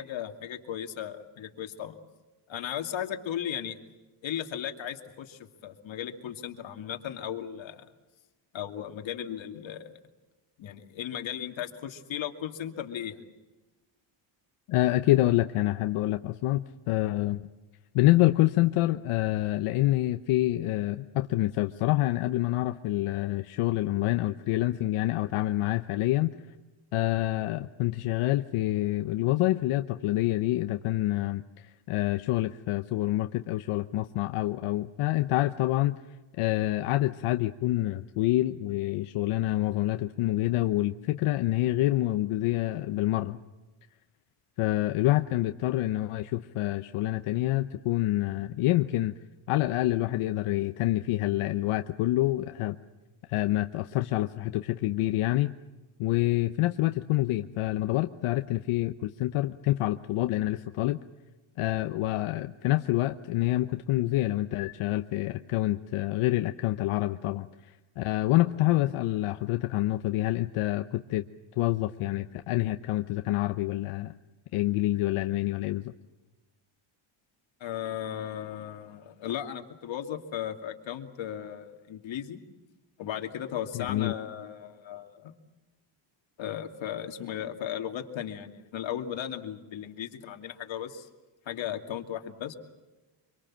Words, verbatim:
حاجه حاجه كويسه حاجه كويسه طبعا. انا بس عايزك تقول لي يعني ايه اللي خلاك عايز تخش في في مجال الكول سنتر عامه، او ال- او مجال ال ال- يعني ايه المجال اللي انت عايز تخش فيه لو كول سنتر ليه؟ آه، اكيد اقول لك، انا احب اقول لك اصلا. آه، بالنسبه للكول سنتر، آه، لان في آه، اكتر من سبب الصراحه. يعني قبل ما نعرف ال- الشغل الاونلاين او الفريلانسنج يعني، او اتعامل معاه فعليا، آه كنت شغال في الوظائف اللي هي التقليدية دي. إذا كان آه آه، شغل في سوبر ماركت، أو شغل في مصنع، أو أو آه أنت عارف طبعا. آه عدد الساعات بيكون طويل، وشغلانة معظم الوقت بتكون مجهدة، والفكرة إن هي غير مجزية بالمرة. فالواحد كان بيضطر إن هو يشوف آه، شغلانة تانية تكون آه، يمكن على الأقل الواحد يقدر يتني فيها ال- الوقت كله، آه، آه، ما تأثرش على صحته بشكل كبير يعني، وفي نفس الوقت تكون مجزية. فلما دورت عرفت إن في كول سنتر تنفع للطلاب، لأن أنا لسه طالب. آه، وفي نفس الوقت إن هي ممكن تكون مجزية لو أنت شغال في أكونت غير الأكونت العربي طبعا. آه، وأنا كنت حابب أسأل حضرتك عن النقطة دي. هل أنت كنت بتوظف يعني في أنهي أكونت، إذا كان عربي ولا إنجليزي ولا ألماني ولا إيه بالظبط؟ آه لا، انا كنت بوظف في في اكونت انجليزي، وبعد كده توسعنا جميل. آه، فاسمه إيه ده؟ فلغات تانية. يعني احنا الاول بدأنا بال- بالانجليزي، كان عندنا حاجة بس، حاجة اكونت واحد بس.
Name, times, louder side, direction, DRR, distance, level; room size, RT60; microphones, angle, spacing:
voice 1, 0.0-2.0 2.5-3.8 4.2-7.8 8.5-9.9 10.6-13.2 77.6-82.4 83.0-85.3 86.4-91.1 91.5-92.6, left 10 dB, 65° left, 5 dB, 2.7 m, -36 dB
voice 2, 14.7-17.4 17.9-26.5 26.9-43.4 44.6-49.1 49.5-52.8 53.3-55.5 56.0-61.0 61.6-71.3 71.6-74.1 74.5-75.9 83.7-84.1, left 16 dB, 90° left, 8 dB, 1.0 m, -27 dB
26.0 x 24.0 x 7.5 m, 1.1 s
cardioid pair, 130°, 49 cm